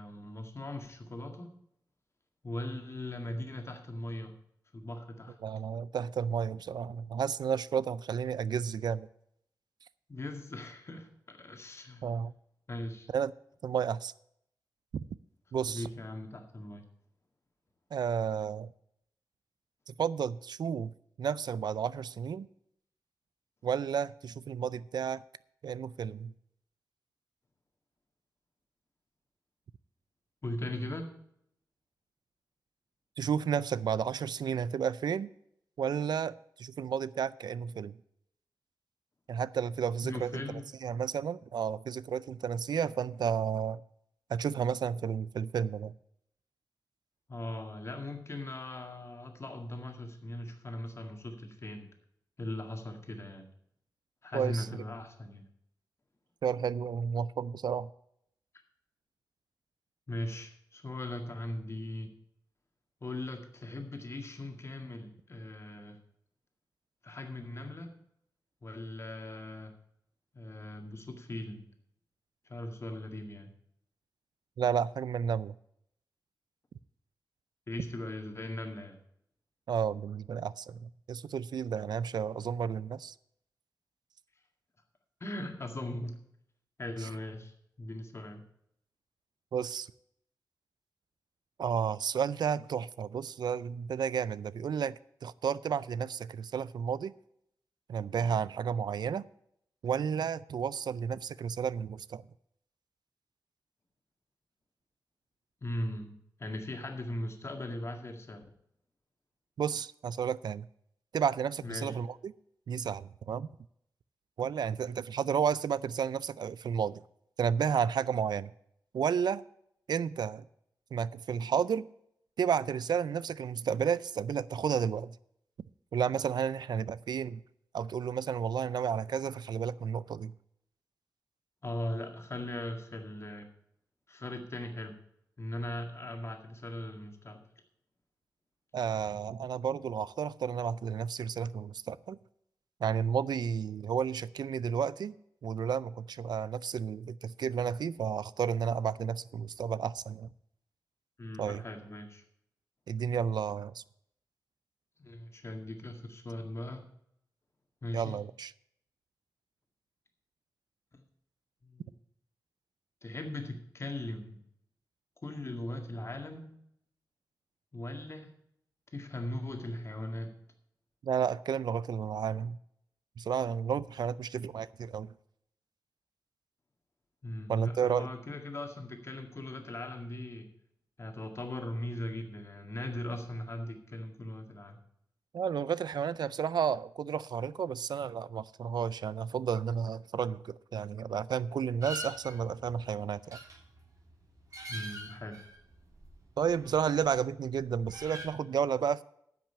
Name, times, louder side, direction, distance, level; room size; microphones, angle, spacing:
voice 1, 0.0-1.5 2.4-4.3 4.7-5.4 10.1-12.1 12.7-13.1 15.7-16.8 30.4-31.1 40.0-40.6 47.3-51.9 52.4-53.5 54.2-55.4 60.1-62.1 63.0-66.0 67.0-68.0 68.6-69.7 70.3-71.7 72.5-73.5 77.7-79.0 85.2-86.2 86.8-88.4 105.6-106.1 106.4-108.4 111.6-112.0 131.6-133.5 134.1-134.9 135.4-137.4 151.2-152.2 155.0-156.8 157.8-158.2 160.9-161.0 161.6-161.9 163.0-164.4 165.2-166.6 167.7-168.3 168.9-170.3 177.2-180.5 181.0-184.8 194.7-195.4, left 1 dB, 40° left, 1.9 m, -39 dB
voice 2, 5.4-9.1 12.0-12.3 13.1-13.3 13.6-14.1 15.5-15.9 17.9-18.7 19.9-20.9 21.2-22.5 23.6-25.2 25.6-26.3 33.2-35.3 35.8-38.0 39.3-40.4 40.8-43.8 44.3-45.9 54.3-54.7 56.4-57.9 74.6-75.6 79.7-83.1 87.0-87.1 89.5-89.9 91.6-97.1 97.9-99.2 99.8-102.2 109.6-110.7 111.1-112.3 112.7-113.5 114.4-117.0 117.4-118.5 118.9-119.4 119.9-120.5 120.9-121.9 122.4-125.2 125.9-127.4 127.7-130.3 138.7-142.2 142.8-145.2 145.4-150.3 151.4-151.6 152.9-153.8 157.9-158.5 171.0-172.6 173.2-175.1 177.5-178.1 185.3-193.4 196.4-199.0, right 7 dB, 85° right, 0.4 m, -32 dB
sound 1, 191.8-197.2 197.4-198.2, right 1 dB, 50° right, 3.2 m, -44 dB
10.0 x 6.0 x 8.6 m
wide cardioid pair, 85°, 7 cm